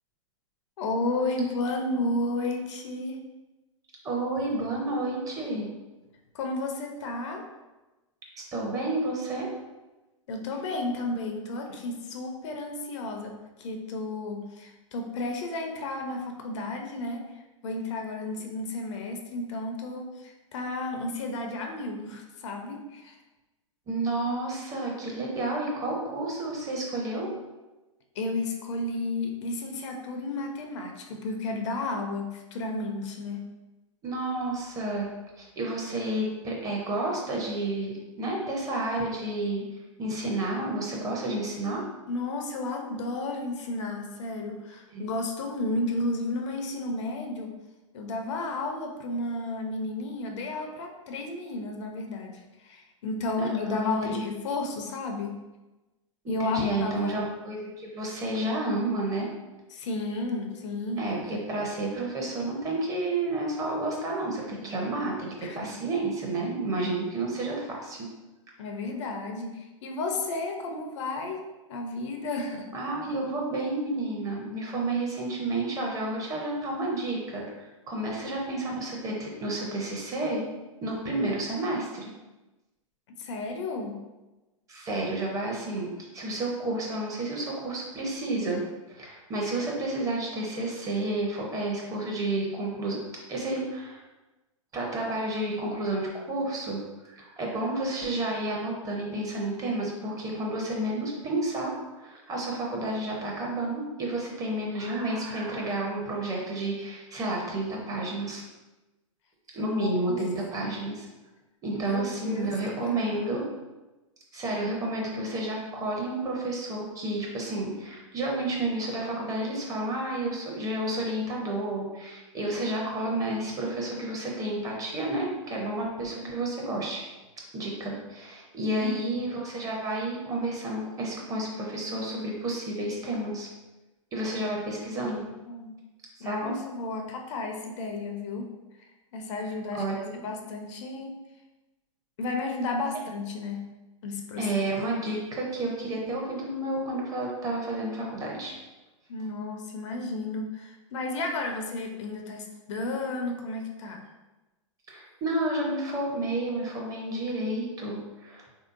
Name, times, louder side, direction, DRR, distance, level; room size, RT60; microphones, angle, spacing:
voice 1, 0.8-3.2 6.3-7.4 10.3-17.2 17.6-23.2 28.2-33.5 42.1-47.5 47.9-55.4 56.3-57.2 59.7-61.0 65.4-65.7 68.6-71.4 71.7-72.7 83.2-84.0 109.6-110.2 110.6-110.8 111.7-112.5 112.8-113.2 125.8-125.9 126.2-126.4 128.6-129.0 135.5-135.8 136.2-138.5 139.1-139.8 140.1-141.2 142.2-143.7 144.0-144.5 149.1-154.0, left 2 dB, 60° left, 3 dB, 0.6 m, -32 dB
voice 2, 4.0-5.7 8.4-9.5 23.9-27.3 34.0-35.1 35.4-39.6 40.0-41.8 44.9-45.0 53.4-54.2 56.4-59.3 61.0-68.0 72.7-80.4 80.8-82.1 84.7-93.0 93.3-94.0 94.7-108.4 109.5-111.1 111.6-113.5 114.3-127.0 127.5-133.5 134.1-135.2 136.2-136.5 139.7-140.3 144.4-148.5 154.9-158.4, right 2 dB, 20° right, -2 dB, 0.7 m, -31 dB
3.2 x 2.7 x 2.5 m, 1.1 s
hypercardioid pair, 120°, 17 cm